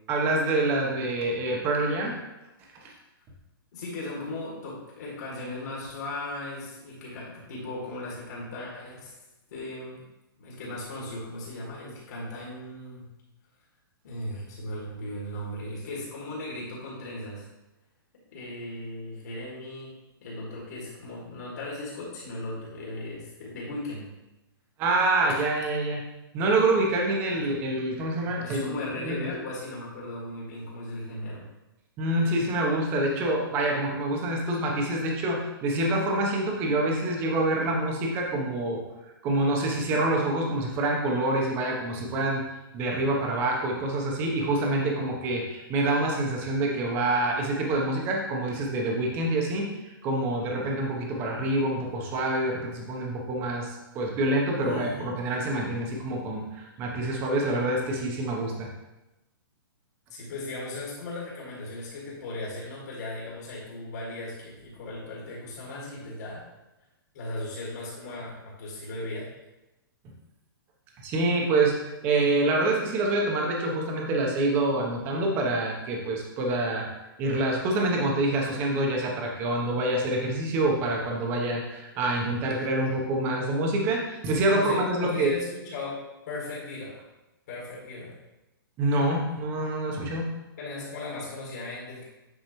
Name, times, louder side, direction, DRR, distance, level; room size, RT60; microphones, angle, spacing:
voice 1, 0.1-2.1 2.7-2.9 24.8-26.0 26.3-28.6 29.0-29.3 32.0-38.8 39.2-42.4 42.7-58.7 71.0-71.8 72.0-76.9 77.2-85.3 88.8-90.3, right 2 dB, 15° right, 0 dB, 0.8 m, -26 dB
voice 2, 3.7-9.2 9.5-10.0 10.4-13.1 14.0-17.5 18.3-19.9 20.2-24.1 27.3-27.5 28.4-31.5 54.6-55.1 60.1-66.4 67.1-69.3 84.5-86.0 86.3-87.0 87.5-88.1 90.6-92.0, left 2 dB, 45° left, -4 dB, 1.9 m, -37 dB
8.9 x 3.9 x 3.0 m, 0.99 s
hypercardioid pair, 170°, 12 cm